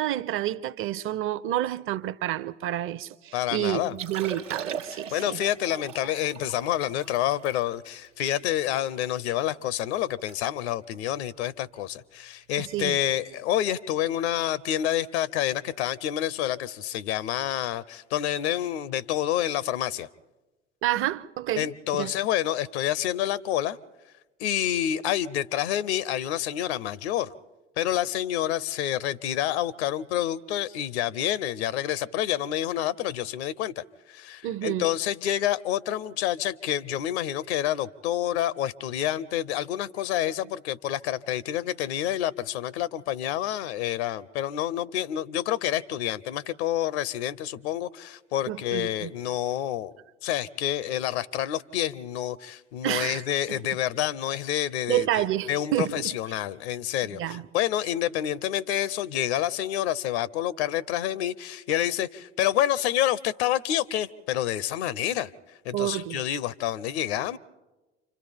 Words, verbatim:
de entradita que eso no, no los están preparando para eso. Para Y nada. es lamentable, sí, Bueno, sí. fíjate, lamentable, eh, empezamos hablando de trabajo, pero fíjate a dónde nos llevan las cosas, ¿no? Lo que pensamos, las opiniones y todas estas cosas. Así es. Este, hoy estuve en una tienda de estas cadenas que están aquí en Venezuela, que se, se llama, donde venden de todo en la farmacia. Ajá, ok, ya. Entonces, bueno, estoy haciendo la cola y hay, detrás de mí hay una señora mayor, pero la señora se retira a buscar un producto y ya viene, ya regresa, pero ella no me dijo nada, pero yo sí me di cuenta. Ujú. Entonces llega otra muchacha que yo me imagino que era doctora o estudiante, de algunas cosas de esas, porque por las características que tenía y la persona que la acompañaba era, pero no, no, pi- no, yo creo que era estudiante, más que todo residente, supongo, Ok. porque no, o sea, es que el arrastrar los pies no, no es de, de verdad, no es de, de, de, de- Detalle. de un profesional, en serio. Ya. Bueno, independientemente de eso, llega la señora, se va a colocar detrás de mí y él le dice, pero bueno, señora, ¿usted estaba aquí o qué? Pero de esa manera. Entonces yo Oye. digo, ¿hasta dónde llegamos?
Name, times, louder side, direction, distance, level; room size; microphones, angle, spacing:
voice 1, 0.0-5.4 12.6-13.0 20.8-22.1 34.4-34.9 48.5-49.1 52.8-53.2 53.5-53.6 54.9-56.1 57.1-57.5 65.7-66.2, right 13 dB, 35° right, 0.7 m, -29 dB
voice 2, 3.3-3.9 5.1-20.1 21.6-23.8 24.4-27.3 27.8-49.9 50.2-65.3 65.6-67.4, left 12 dB, 65° left, 0.7 m, -28 dB
Liquid, 3.9-9.2 9.7-9.8 10.1-10.4 10.6-10.9 11.5-11.7 13.2-13.3, right 7 dB, 85° right, 1.1 m, -40 dB
28.5 x 26.0 x 3.5 m
figure-of-eight pair, 70°, 36 cm